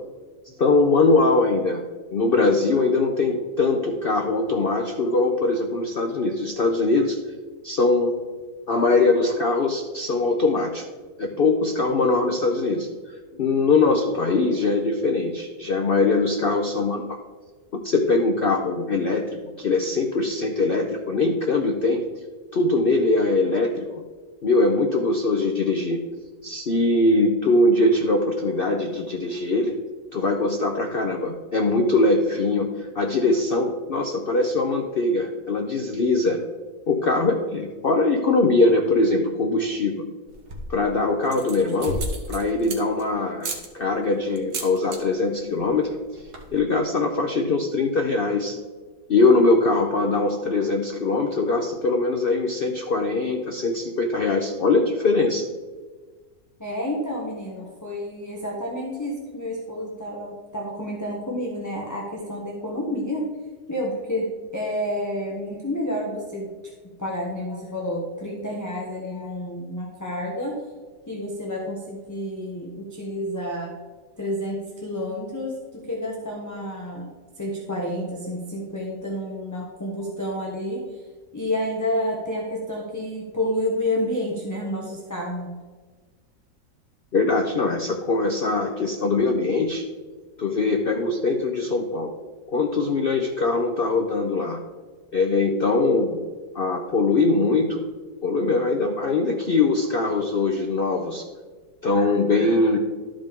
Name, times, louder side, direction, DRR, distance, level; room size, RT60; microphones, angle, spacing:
voice 1, 0.6-7.2 7.6-8.1 8.7-10.9 11.2-12.9 13.4-17.0 17.7-22.0 22.5-24.0 24.4-26.0 26.4-29.7 30.1-36.4 36.9-39.9 40.7-42.0 42.3-46.0 46.5-48.6 49.1-55.5 87.1-89.8 90.4-92.1 92.5-94.6 95.1-96.2 96.5-97.9 98.2-101.3 101.8-102.8, left 3 dB, 85° left, 3 dB, 0.5 m, -22 dB
sound 1, 40.3-40.8 41.2-43.0 43.4-43.7 44.4-45.0 45.3-45.6 45.9-46.0 46.2-46.6, right 2 dB, 65° right, 1.8 m, -32 dB
voice 2, 56.6-63.3 63.7-66.5 67.0-70.6 71.1-73.7 74.2-77.1 77.4-81.0 81.3-85.5 90.5-90.6, left 1 dB, 15° left, -3 dB, 0.8 m, -29 dB
12.0 x 5.2 x 3.6 m, 1.4 s
omnidirectional pair, 1.9 m